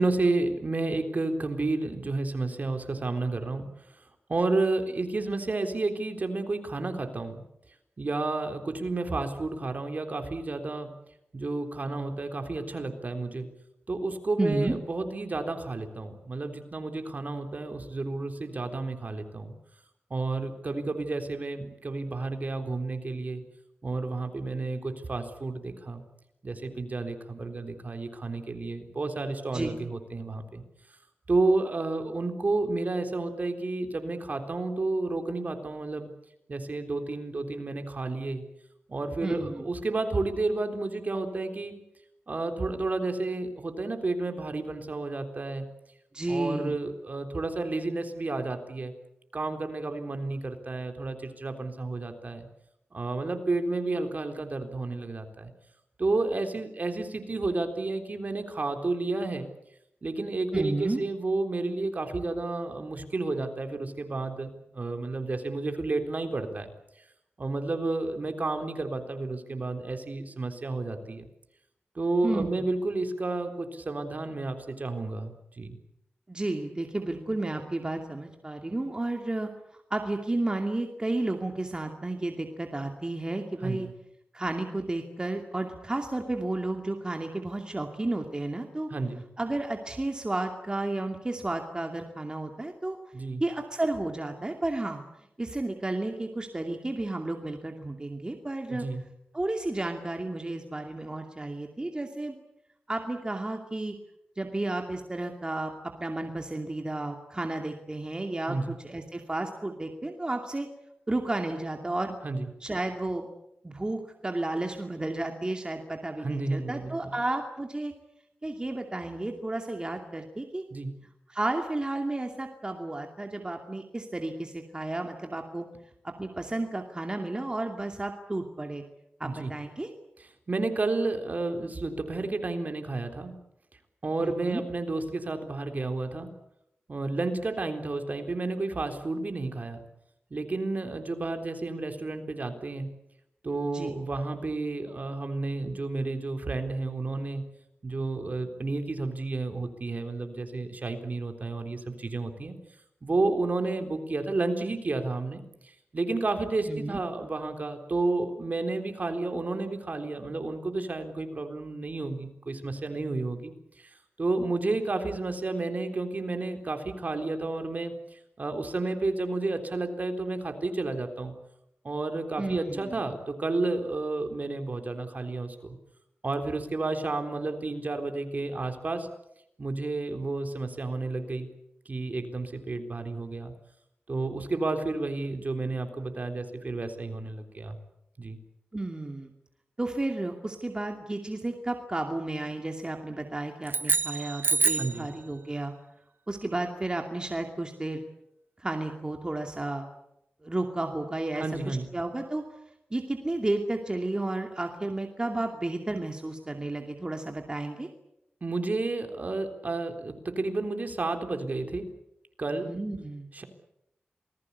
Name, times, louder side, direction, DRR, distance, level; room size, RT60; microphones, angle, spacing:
voice 1, 0.0-3.7 4.3-7.4 8.0-10.9 11.3-13.5 13.9-19.5 20.1-23.4 23.8-26.0 26.4-30.6 31.3-36.1 36.5-38.4 38.9-41.7 42.3-45.7 46.3-48.9 49.3-52.5 52.9-55.5 56.0-59.5 60.0-66.7 67.4-71.3 72.0-75.8 83.6-83.9 88.9-89.2 93.1-93.4 98.7-99.0 108.5-108.7 112.2-112.5 116.2-117.1 120.7-120.9 129.2-129.5 130.2-133.3 134.0-136.3 136.9-139.8 140.3-142.9 143.4-147.4 147.8-152.6 153.0-163.5 163.8-171.3 171.8-175.8 176.2-179.1 179.6-181.5 181.9-183.5 184.1-187.8 188.2-188.4 194.8-195.1 201.3-201.9 208.4-211.9 212.4-212.7 213.3-213.4, right 3 dB, 45° right, 6 dB, 3.9 m, -31 dB
voice 2, 14.4-14.8 29.5-29.7 39.2-39.6 46.1-46.8 60.5-61.0 72.2-72.5 76.3-79.5 79.9-83.9 84.3-88.9 89.4-93.0 93.4-95.0 95.4-98.9 99.3-102.4 102.9-104.0 104.4-105.7 106.0-110.7 111.1-112.2 112.6-113.3 113.6-117.9 118.4-120.6 121.3-125.7 126.0-128.8 129.2-129.9 134.2-134.6 143.7-143.9 156.7-157.0 172.4-173.0 188.7-189.3 189.8-195.7 196.3-198.0 198.6-199.9 200.4-202.4 202.9-207.9 212.6-213.3, right 2 dB, 25° right, 3 dB, 2.6 m, -32 dB
sound 1, 193.6-195.0, right 4 dB, 70° right, 1.2 m, -26 dB
27.5 x 20.5 x 8.4 m, 0.81 s
wide cardioid pair, 100°, 4 cm